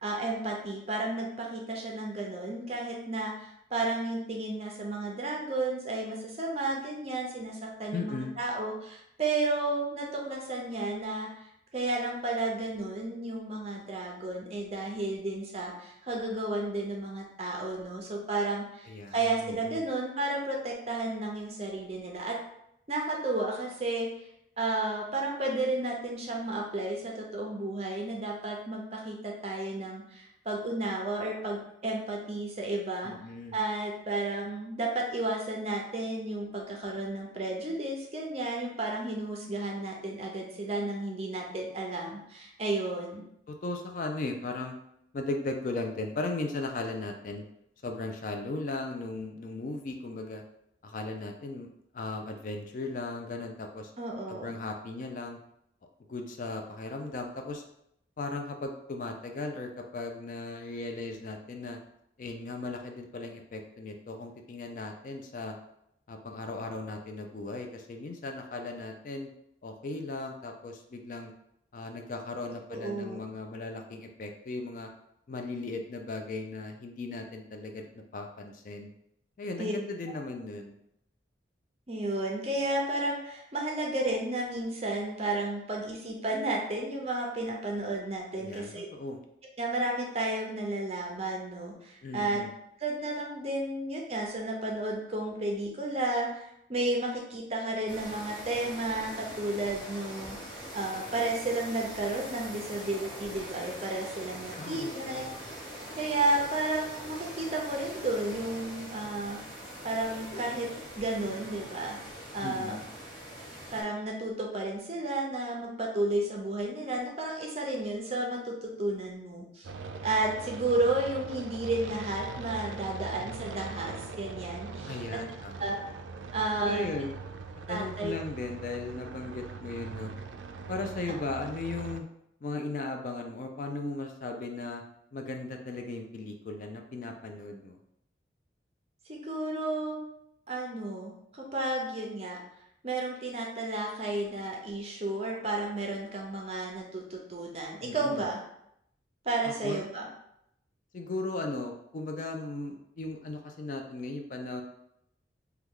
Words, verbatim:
ah, empathy, parang nagpakita siya ng gano'n kahit na parang yung tingin nga sa mga dragons ay masasama, ganyan, sinasaktan yung mga Mm. tao. Pero natuklasan niya na kaya lang pala gano'n yung mga dragon, eh, dahil din sa kagagawan din ng mga tao 'no. So, parang kaya Ayan, sila oo. gano'n para protektahan lang yung sarili nila at nakakatuwa kasi, ah, parang puwede rin natin siyang ma-apply sa totoong buhay na dapat magpakita tayo ng pag-unawa or pag-empathy sa iba Mm. at parang dapat iwasan natin yung pagkakaroon ng prejudice, ganyan, yung parang hinuhusgahan natin agad sila ng hindi natin alam, ayun. Totoo saka ano, eh, parang madagdag ko lang din, parang minsan akala natin sobrang shallow lang nung nung movie. Kumbaga akala natin, um, adventure lang gano'n, tapos sobrang Oo, happy niya lang, o good sa pakiramdam. Tapos parang kapag tumatagal or kapag na-realize natin na, ayun nga, malaki din pala yung epekto nito kung titingnan natin sa, ah, pang-araw-araw natin na buhay. Kasi minsan akala natin okey lang, tapos biglang ah, nagkakaroon na pala ng totoo. mga malalaking epekto yung mga maliliit na bagay na hindi natin talaga napapansin. Ayun, ang ganda din naman nun. Yun, kaya parang mahalaga rin na minsan parang pag-isipan natin yung mga pinapanood natin Ayan, kasi totoo. yun nga marami tayong nalalaman 'no. At Mm. tulad na lang din yun nga sa napanood kong pelikula, may makikita ka rin na mga tema katulad nung, ah, parehas silang nagkaroon ng disability 'di ba, eh, parehas silang Hmm. nag-E-bike. Kaya parang makikita mo rin dun yung, ah, parang kahit gano'n 'di ba, ah, Mm. parang natuto pa rin sila na magpatuloy sa buhay nila na parang isa rin yun sa matututunan mo. At siguro yung hindi rin lahat madadaan sa dahas, ganyan. Ayan, Kasi, tama. ah, ah, Ngayon, yung matanong ko tatay lang din dahil nabanggit mo yun 'no, para sa'yo ba ano yung mga inaabangan mo or paano mo masasabi na maganda talaga yung pelikula na pinapanood mo? siguro ano, kapag yun nga, merong tinatalakay na issue or parang meron kang mga natututunan. Ikaw ba? Mm. Para sa'yo Ako ba? siguro ano, kumbaga, hmm, yung ano kasi natin ngayon, pana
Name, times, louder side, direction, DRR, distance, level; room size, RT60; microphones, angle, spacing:
voice 1, 0.0-22.4 22.9-24.1 24.6-33.1 33.5-43.2 54.0-54.6 72.7-73.2 79.6-79.7 80.1-80.2 81.9-88.9 89.6-92.4 92.8-96.4 96.7-105.3 106.0-109.4 109.8-110.7 111.0-112.0 112.3-112.8 113.7-119.7 120.0-125.2 125.6-125.8 126.3-126.9 127.7-128.1 131.1-131.2 139.1-140.0 140.5-142.4 142.8-148.4 149.3-150.1, right 2 dB, 35° right, 0 dB, 0.6 m, -32 dB
voice 2, 7.9-8.3 18.9-19.8 33.0-33.6 43.5-44.7 45.1-47.4 47.8-50.4 50.8-51.7 51.9-53.9 54.3-55.4 56.1-57.6 58.2-61.8 62.2-65.6 66.1-69.3 69.6-71.3 71.7-74.9 75.3-78.9 79.4-80.7 88.4-89.2 92.0-92.5 104.5-105.3 112.4-112.8 124.9-125.7 126.6-127.2 127.7-130.1 130.7-132.1 132.4-134.8 135.1-137.8 147.8-148.3 149.4-149.8 150.9-154.6, left 3 dB, 45° left, 4 dB, 0.3 m, -37 dB
sound 1, 97.9-113.8, equal, 25° left, 1.3 m, -43 dB
sound 2, 119.6-132.0, right 4 dB, 80° right, 0.3 m, -41 dB
3.0 x 2.3 x 3.6 m, 0.76 s
head